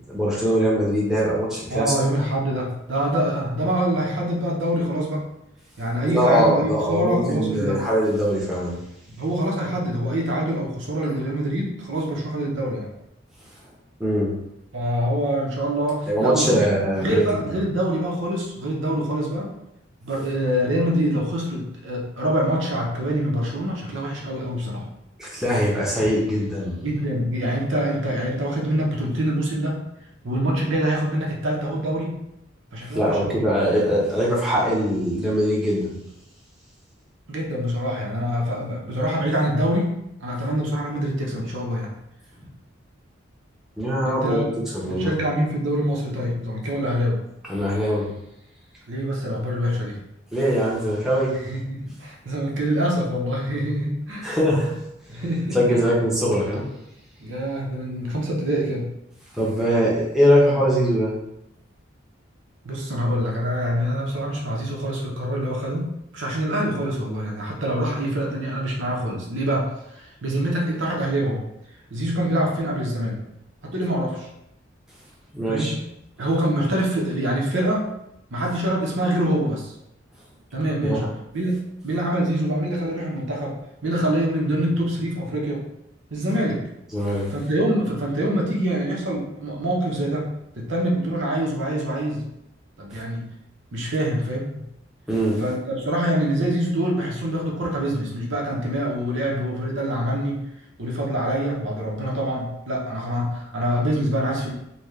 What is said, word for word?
برشلونه وريال مدريد ده هيبقى ماتش اه يوم كلاسيكو. الاحد ده ده ده ده بقى اللي هيحدد بقى الدوري خلاص بقى. يعني اي ده تعادل اه اي ده اه خساره خلاص ممكن كده. يحدد الدوري فعلا. هو خلاص هيحدد، هو اي تعادل او خساره لريال مدريد خلاص برشلونه خد الدوري يعني. امم فهو ان شاء الله. هيبقى لا ماتش وغير آه، غير بقى غير جامد. الدوري بقى خالص، غير الدوري خالص بقى. بر- آه، ريال مدريد لو خسرت آه، رابع ماتش على التوالي من برشلونه شكلها وحش قوي قوي بصراحه. لا هيبقى سيء جدا. جدا. يعني انت انت يعني انت واخد منك بطولتين الموسم ده، والماتش الجاي ده هياخد منك التالتة اهو الدوري، فشكلها لا وحش هو قوي كده لعيبه في حق ريال مدريد جدا. جدا بصراحه. يعني انا ف- بصراحه بعيد عن الدوري، انا اتمنى بصراحه ريال مدريد تكسب ان شاء الله يعني. يا انت رب ريال تكسب والله. بتشجع مين في الدوري المصري طيب؟ زملكاوي ولا اهلاوي؟ انا اهلاوي. ليه بس الاخبار الوحشه دي؟ ليه يا عم زملكاوي؟ زملكاوي للاسف والله. تشجع زمالك من صغرك ها؟ يا من خمسه ابتدائي كده. طب آه، ايه رايك في حوار زيزو ده؟ بص انا هقول لك، انا يعني انا بصراحه مش مع زيزو خالص في القرار اللي هو خده، مش عشان الاهلي خالص والله. يعني حتى لو راح اي فرقه تانيه انا مش معاه خالص. ليه بقى؟ بذمتك انت واحد اهلاوي اهو، زيزو كان بيلعب فين قبل الزمالك؟ هتقول لي ما اعرفش. ماشي. ماشي. هو كان محترف في يعني في فرقه ما حدش يعرف اسمها غيره هو بس. تمام ماشي. اه مين اللي مين اللي عمل زيزو بقى؟ مين اللي خلاه يروح المنتخب؟ مين اللي خلاه يبقى من ضمن التوب ثلاثة في افريقيا؟ الزمالك. زمالك. فانت يوم فانت يوم ما تيجي يعني يحصل م- موقف زي ده، تتنك تروح عايز وعايز وعايز. طب يعني مش فاهم فاهم. امم فبصراحه يعني اللي زي زيزو دول بحسهم بياخدوا الكوره كبزنس، مش بقى كانتماء ولعب وفريق ده اللي عملني وليه فضل عليا بعد ربنا طبعا. لا انا خلاص انا بيزنس بقى، انا عايز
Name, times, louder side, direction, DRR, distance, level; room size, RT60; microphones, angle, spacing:
voice 1, 0.1-1.9 6.1-8.8 14.0-14.3 16.1-17.4 25.2-26.7 32.9-36.0 43.8-44.5 44.7-45.1 47.5-48.1 50.3-51.3 54.2-54.7 55.5-56.6 59.4-61.1 75.3-75.7 80.8-81.1 86.9-87.3 95.1-95.4, equal, 5° right, -6 dB, 0.9 m, -21 dB
voice 2, 1.7-5.2 5.8-7.8 9.1-12.9 14.7-16.6 16.9-19.5 20.0-24.9 26.8-29.8 30.2-32.2 32.7-33.4 37.3-41.9 44.0-44.5 44.9-47.2 48.9-50.0 51.3-54.4 54.6-54.7 55.1-55.8 57.2-58.9 60.4-60.8 62.6-71.4 71.9-73.2 73.6-74.3 75.5-75.8 76.2-77.9 78.3-79.7 80.5-81.0 81.3-83.5 83.8-85.6 86.1-86.6 87.3-90.3 90.5-92.3 92.8-93.3 93.7-94.7 95.4-100.4 100.8-104.5, right 1 dB, 75° right, -2 dB, 0.9 m, -25 dB
4.1 x 2.2 x 3.2 m, 0.82 s
head